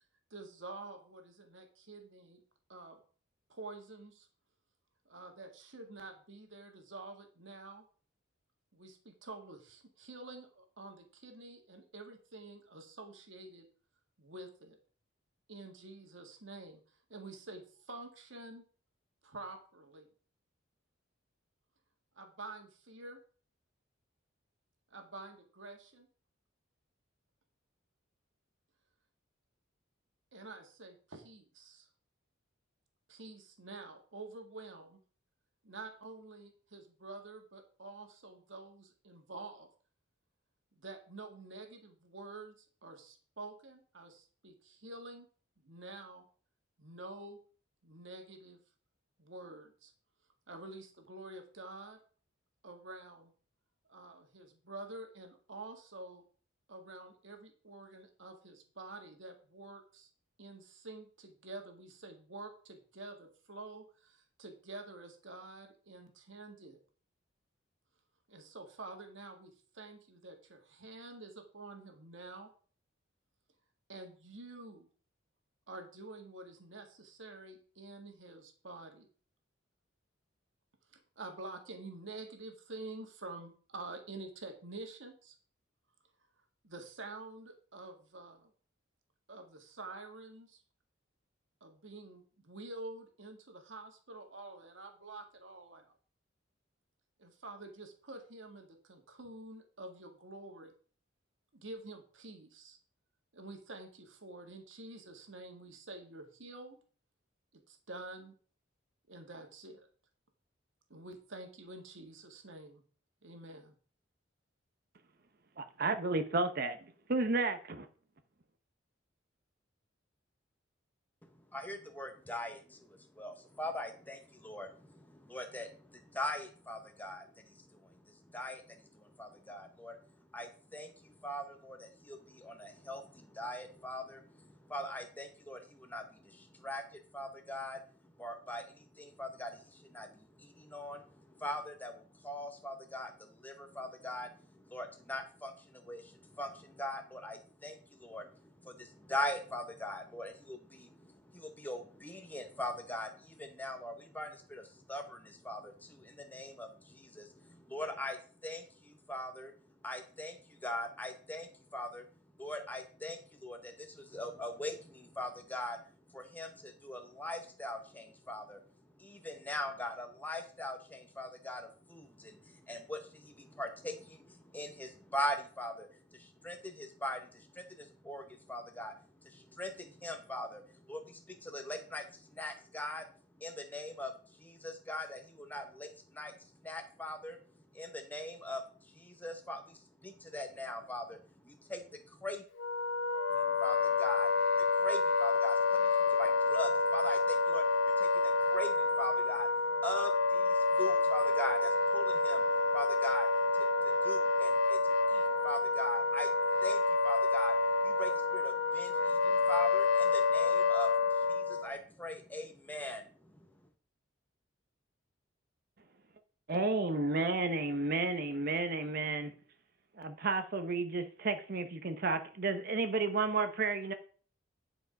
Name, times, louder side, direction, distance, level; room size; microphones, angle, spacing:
voice 1, 0.3-2.4 2.7-3.0 3.5-4.3 5.0-7.8 8.7-13.6 14.2-14.8 15.5-16.8 17.1-18.6 19.2-20.1 22.1-23.2 24.9-26.1 30.3-31.9 33.1-35.0 35.6-39.7 40.7-45.3 45.6-46.2 46.8-47.4 47.8-48.6 49.2-49.9 50.5-52.0 52.6-53.3 53.9-56.2 56.7-60.1 60.4-66.8 68.3-72.5 73.9-74.9 75.7-79.1 80.9-85.3 86.6-88.5 89.3-90.6 91.6-95.8 97.2-100.7 101.5-102.8 103.3-106.8 107.5-108.3 109.1-109.9 110.9-112.8 113.2-113.7, right 2 dB, 75° right, 1.8 m, -48 dB
voice 2, 115.6-116.8 117.1-117.9 216.5-219.3 220.0-223.9, right 3 dB, 50° right, 0.8 m, -32 dB
voice 3, 121.2-130.0 130.3-159.5 159.8-162.1 162.4-165.8 166.1-168.6 169.0-179.0 179.2-183.0 183.4-187.4 187.7-192.4 193.3-197.7 198.0-199.5 199.8-203.3 203.6-206.3 206.6-207.6 207.8-213.5, left 1 dB, 10° left, 0.9 m, -42 dB
Wind instrument woodwind instrument, 192.6-211.7, left 3 dB, 70° left, 0.7 m, -29 dB
10.0 x 5.0 x 5.2 m
head